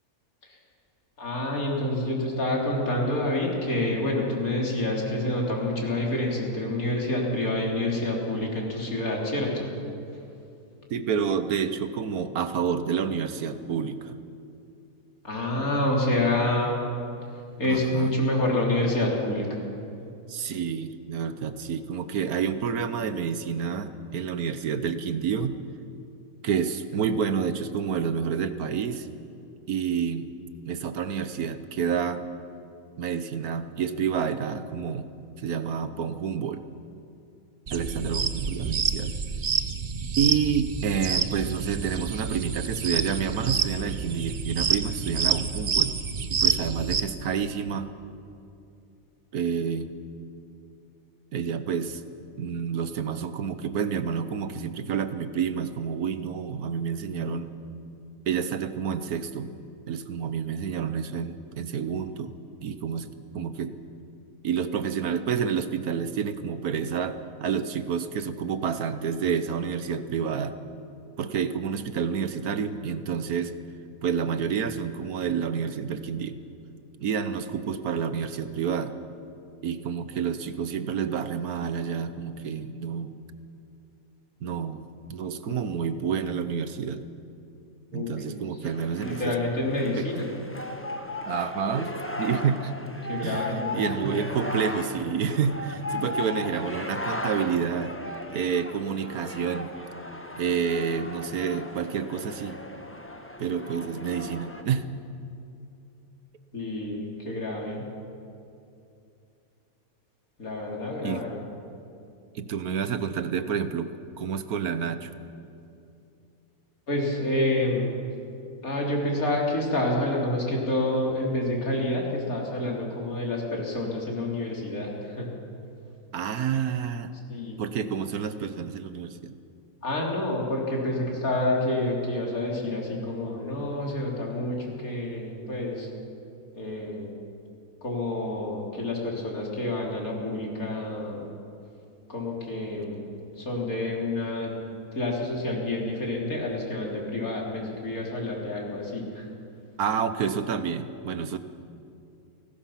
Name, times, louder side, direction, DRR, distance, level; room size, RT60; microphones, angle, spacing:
voice 1, 1.2-9.7 15.2-16.8 17.6-19.7 85.5-85.6 87.9-88.3 89.0-90.3 93.1-94.1 106.5-107.8 110.4-111.4 116.9-117.9 118.6-125.3 127.3-127.6 129.8-135.9 136.5-137.1 137.8-141.3 142.1-143.1 143.4-144.6 144.9-149.3, left 1 dB, 70° left, -2 dB, 4.0 m, -28 dB
voice 2, 10.9-14.2 17.6-18.1 20.3-25.6 26.4-29.1 29.7-30.3 30.6-32.2 33.0-35.1 35.4-36.6 37.7-39.1 40.2-45.9 46.3-47.9 49.3-49.9 51.3-52.0 52.4-57.5 58.3-59.5 59.9-62.3 62.6-63.8 64.4-70.6 71.2-73.6 74.0-76.4 77.0-78.9 79.6-83.2 84.4-87.1 87.9-89.4 90.0-90.1 91.3-92.7 93.2-97.9 98.3-99.7 100.4-102.6 103.4-104.9 111.0-111.3 112.3-115.1 126.1-127.1 127.6-129.3 149.8-151.4, right 7 dB, 80° right, 11 dB, 1.5 m, -29 dB
sound 1, 37.7-47.0, right 6 dB, 40° right, 0.7 m, -28 dB
sound 2, 88.6-104.6, left 1 dB, 10° left, 1.2 m, -36 dB
29.0 x 19.0 x 5.9 m, 2.6 s
omnidirectional pair, 1.6 m